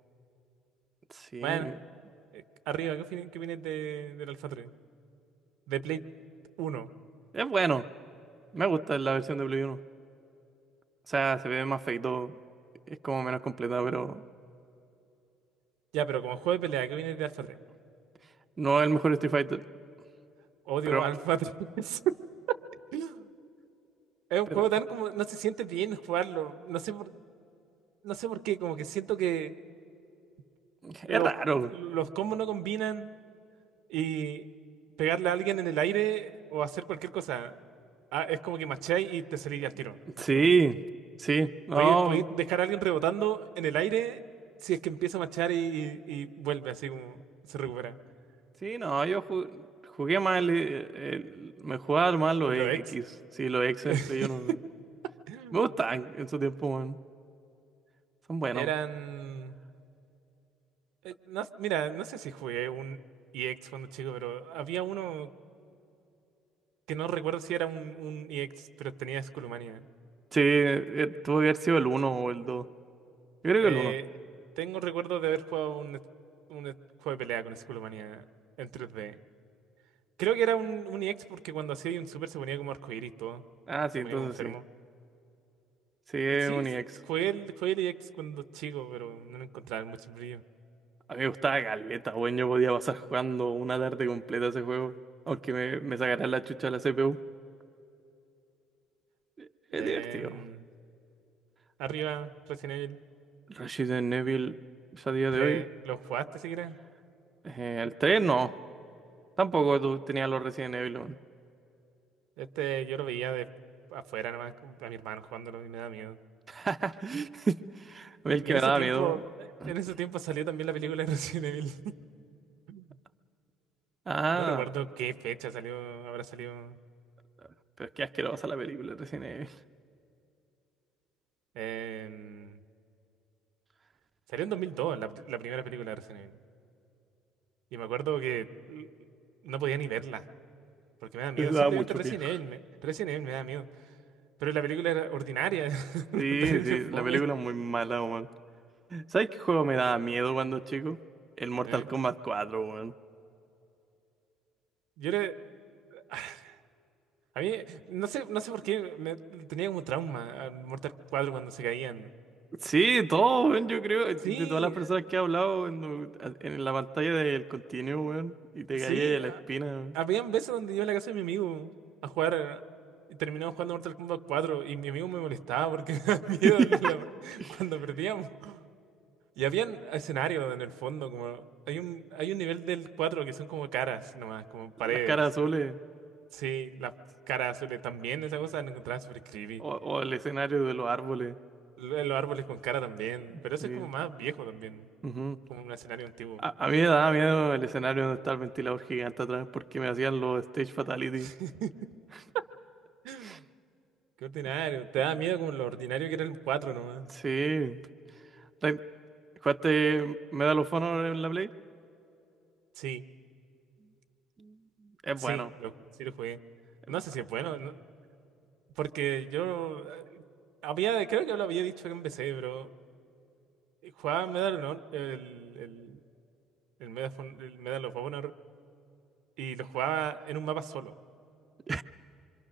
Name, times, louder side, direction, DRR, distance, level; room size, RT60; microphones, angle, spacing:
voice 1, 1.1-1.7 7.3-7.8 8.5-9.8 11.1-12.3 12.9-14.2 18.6-19.6 20.9-21.0 24.5-24.6 30.8-31.7 40.2-40.8 41.2-42.2 48.6-49.6 50.0-53.0 53.3-54.5 55.5-57.0 58.3-58.7 70.3-72.6 73.4-73.9 83.7-84.5 86.1-86.8 91.1-94.9 95.3-97.2 99.4-99.5 99.7-100.4 103.5-104.5 104.9-105.6 107.4-108.5 109.4-111.1 116.5-119.2 119.6-119.7 124.1-124.6 127.8-129.5 141.4-142.3 146.2-148.3 148.9-151.0 151.4-152.9 162.6-170.0 176.4-176.7 177.4-177.6 184.9-185.8 189.6-191.4 193.6-193.9 195.0-195.4 196.4-201.3 203.2-203.4 207.1-207.8 208.6-208.8 209.4-211.5 214.4-214.6 215.0-215.5 216.9-217.0 231.7-231.8, right 4 dB, 25° right, 9 dB, 0.5 m, -29 dB
voice 2, 2.3-4.7 5.7-6.0 6.6-6.9 15.9-17.6 20.7-22.2 22.9-23.3 24.3-27.2 28.0-29.5 31.1-31.3 31.7-33.1 33.9-34.5 35.0-37.5 38.1-40.5 41.7-44.2 44.6-47.2 47.5-48.0 52.5-52.8 53.8-54.3 55.3-55.6 58.5-59.6 61.0-63.0 63.3-65.3 66.9-68.5 68.8-69.8 73.6-74.0 74.6-76.0 76.5-76.7 77.0-78.2 78.6-79.2 80.2-83.4 84.0-84.6 86.4-86.7 87.1-90.4 99.7-100.6 101.8-102.3 102.6-103.0 105.3-106.8 112.4-113.5 113.9-116.2 118.4-119.2 119.7-121.9 122.7-122.8 124.3-126.8 131.5-132.6 134.3-136.3 137.7-138.9 139.4-140.2 141.1-143.7 144.4-147.2 151.6-151.9 155.0-155.4 155.9-156.5 157.4-162.1 164.2-164.8 168.7-169.4 169.9-171.7 172.0-172.6 173.1-178.6 179.4-185.2 186.3-186.9 187.3-189.6 191.8-194.9 195.5-196.4 201.2-201.7 203.0-203.4 204.2-207.1 212.8-213.0 215.2-215.7 216.0-216.4 216.9-217.8 218.8-220.2 220.6-222.7 223.8-226.0 226.8-228.3 229.4-230.9, right 10 dB, 80° right, 14 dB, 0.7 m, -33 dB
25.5 x 24.5 x 6.4 m, 2.8 s
cardioid pair, 135°, 0 cm